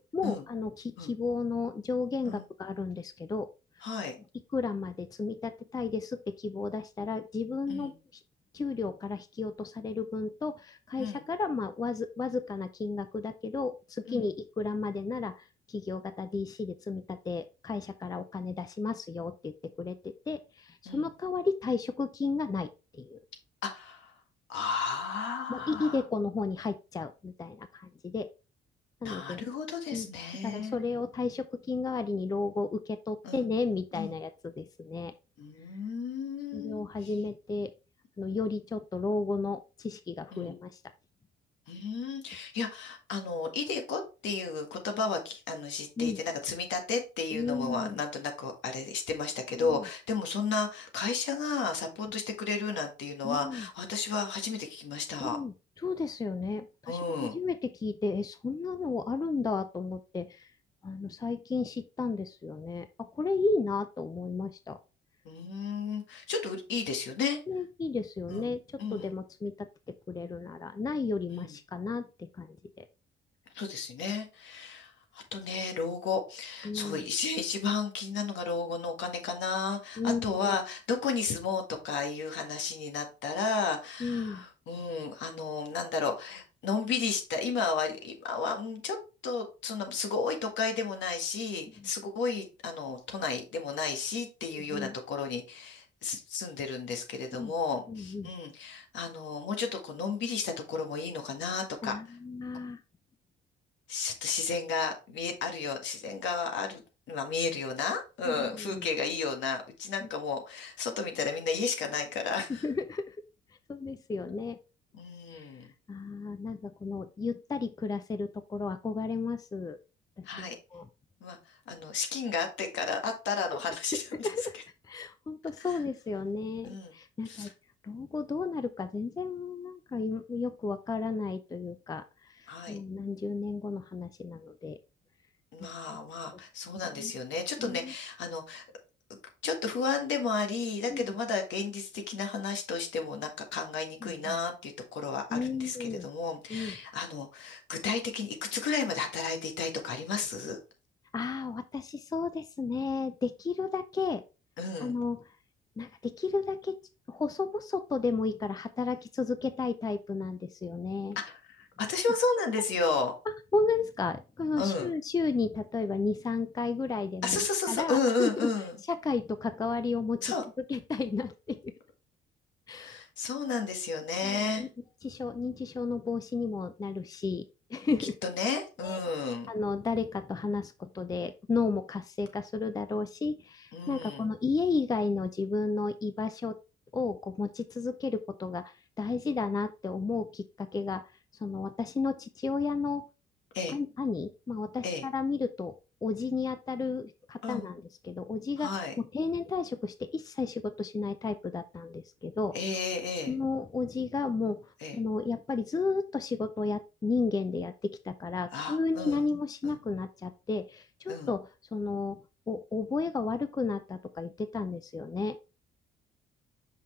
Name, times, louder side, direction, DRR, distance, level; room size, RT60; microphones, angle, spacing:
voice 1, 0.1-3.5 3.8-3.9 4.5-8.2 8.5-23.2 25.5-28.3 29.0-29.4 29.9-30.1 30.4-35.1 36.5-37.7 38.2-40.8 46.0-46.2 47.3-48.0 49.6-49.9 53.2-53.7 55.2-55.5 55.8-60.5 60.8-64.8 67.5-72.8 76.6-77.0 80.0-80.6 84.0-84.4 91.8-91.9 94.5-94.9 97.3-97.5 97.9-98.3 101.8-102.8 108.2-108.9 110.0-110.1 112.5-113.3 113.7-114.6 115.3-115.5 115.9-119.8 120.2-120.5 120.7-120.9 124.1-124.5 124.9-127.5 127.8-134.8 136.9-137.1 137.6-137.9 140.9-141.1 144.0-144.4 145.3-146.1 146.5-146.7 151.1-154.2 154.8-155.2 155.8-156.8 157.1-161.2 162.6-162.7 163.5-167.4 167.7-168.5 168.9-170.2 170.7-171.7 172.7-173.0 174.2-174.7 175.0-178.2 178.8-179.0 179.5-186.6 186.9-191.1 191.4-193.0 193.7-195.7 196.0-202.6 203.3-204.6 204.9-212.2 212.5-215.4, left 4 dB, 20° left, 11 dB, 0.4 m, -33 dB
voice 2, 3.8-4.1 7.7-7.9 11.0-11.2 14.1-14.3 20.8-21.1 23.6-24.1 24.5-26.0 29.0-30.8 33.2-33.4 33.9-34.1 35.4-37.1 40.3-40.5 41.7-55.4 56.9-57.4 65.2-67.4 68.3-68.5 68.8-69.2 71.3-71.5 73.5-89.0 89.2-101.9 103.9-106.8 107.1-112.7 114.9-115.7 120.2-120.5 121.2-124.3 125.7-125.8 126.6-126.9 127.2-127.5 132.5-132.8 135.5-138.6 139.4-150.6 154.6-155.0 161.2-163.1 164.6-164.9 167.2-168.8 170.2-170.4 172.8-174.6 178.0-179.5 183.7-184.3 193.5-193.8 194.8-195.0 197.4-197.7 198.6-198.9 202.5-203.3 204.8-205.0 208.5-209.3 209.6-209.8 211.1-211.3, left 5 dB, 75° left, 4 dB, 1.7 m, -33 dB
5.7 x 5.6 x 3.1 m, 0.31 s
cardioid pair, 100°, 19 cm